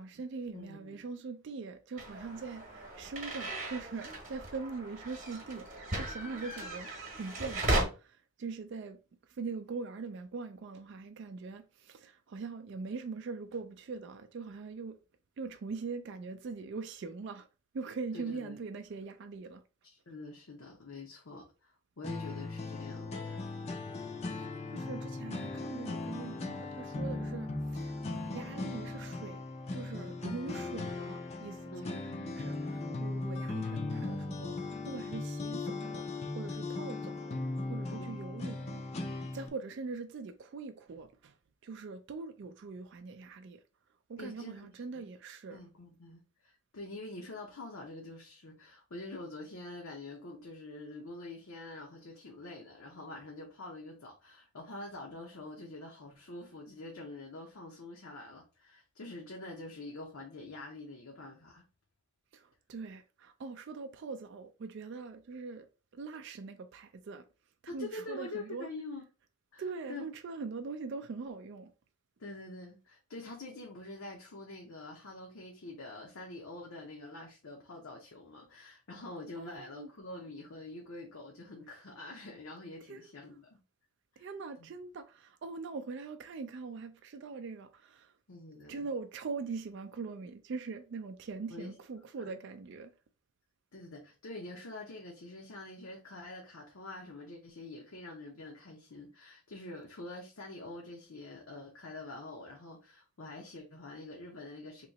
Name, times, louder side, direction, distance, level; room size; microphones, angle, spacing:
voice 1, 0.0-15.0 15.4-17.5 17.7-19.6 24.3-29.4 29.7-37.4 37.7-38.8 39.3-41.3 41.6-43.6 44.1-45.6 62.3-65.7 65.9-67.3 67.6-68.7 69.6-71.7 79.4-79.9 82.9-83.4 84.2-88.1 88.7-92.9, right 4 dB, 55° right, 0.3 m, -42 dB
voice 2, 0.5-1.1 18.1-18.5 19.8-23.5 24.1-24.2 31.7-32.0 32.8-33.0 37.9-38.2 44.2-45.1 45.5-61.7 67.7-69.0 69.5-69.6 69.9-70.0 72.2-83.5 84.1-84.3 84.6-84.7 88.3-88.9 91.5-91.7 92.2-92.4 93.7-104.9, left 2 dB, 70° left, 0.8 m, -46 dB
sound 1, 2.0-7.8, right 1 dB, 35° right, 0.9 m, -36 dB
sound 2, 22.0-39.5, left 2 dB, 30° left, 0.5 m, -38 dB
3.0 x 2.8 x 4.0 m
head